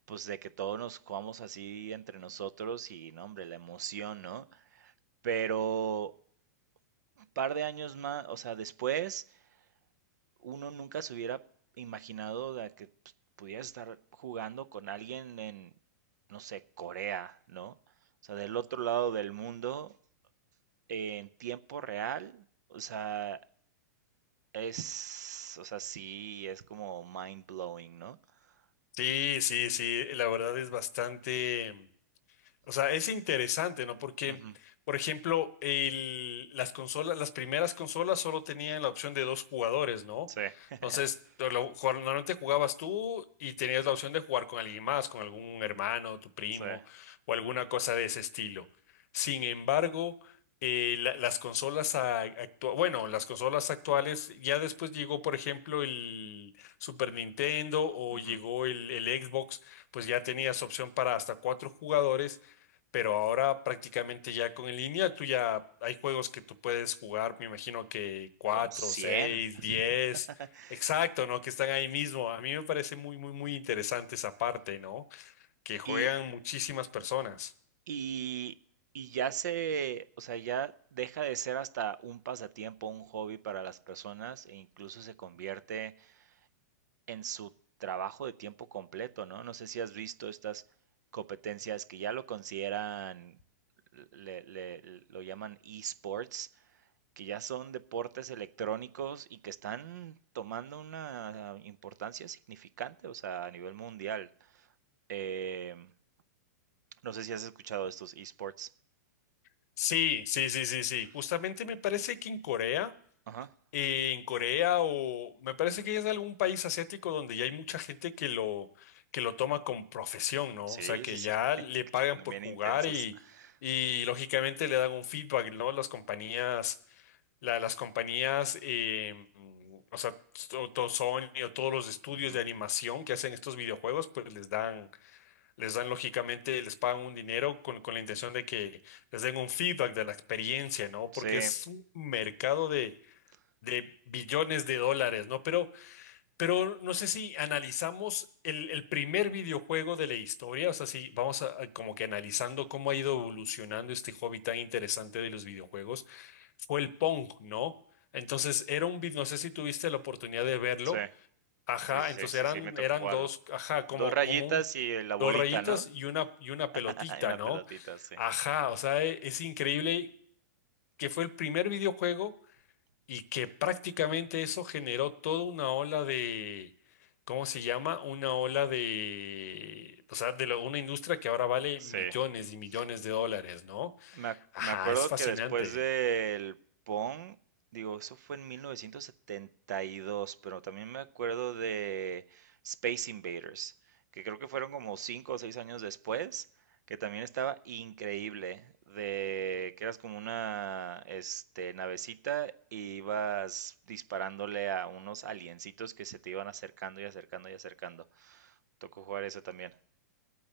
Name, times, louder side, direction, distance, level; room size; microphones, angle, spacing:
voice 1, 0.1-4.4 4.7-4.9 5.2-6.1 7.4-9.2 10.4-11.4 11.8-12.9 13.4-15.7 16.3-17.7 18.3-19.9 20.9-22.4 22.7-23.4 24.5-28.2 34.3-34.5 40.4-41.0 46.6-46.8 58.3-58.4 68.5-69.4 70.6-70.9 75.8-76.1 77.9-78.5 78.9-86.1 87.1-87.5 87.8-90.6 91.1-93.4 93.9-96.5 97.2-104.3 105.1-105.9 107.0-108.7 113.3-113.5 120.7-121.3 122.2-123.0 123.4-123.5 132.3-132.4 141.1-141.5 160.9-161.1 161.9-162.7 163.0-163.3 164.0-165.9 167.0-168.2 181.8-182.2 182.7-182.8 184.1-186.6 186.9-187.4 187.7-193.7 194.2-196.4 196.9-208.5 208.8-209.7, right 9 dB, 75° right, 0.5 m, -37 dB
voice 2, 28.9-31.9 32.7-40.3 40.8-48.6 49.1-50.3 50.6-62.5 62.9-70.3 70.7-75.3 75.7-77.5 109.8-112.9 113.7-123.1 123.6-126.8 127.4-135.2 135.6-142.9 143.6-157.7 158.1-161.0 161.7-164.6 165.2-167.8 168.2-170.1 171.0-172.3 173.1-176.7 177.3-184.3 184.5-185.8, left 11 dB, 65° left, 0.8 m, -33 dB
22.5 x 8.6 x 2.8 m
hypercardioid pair, 120°, 10 cm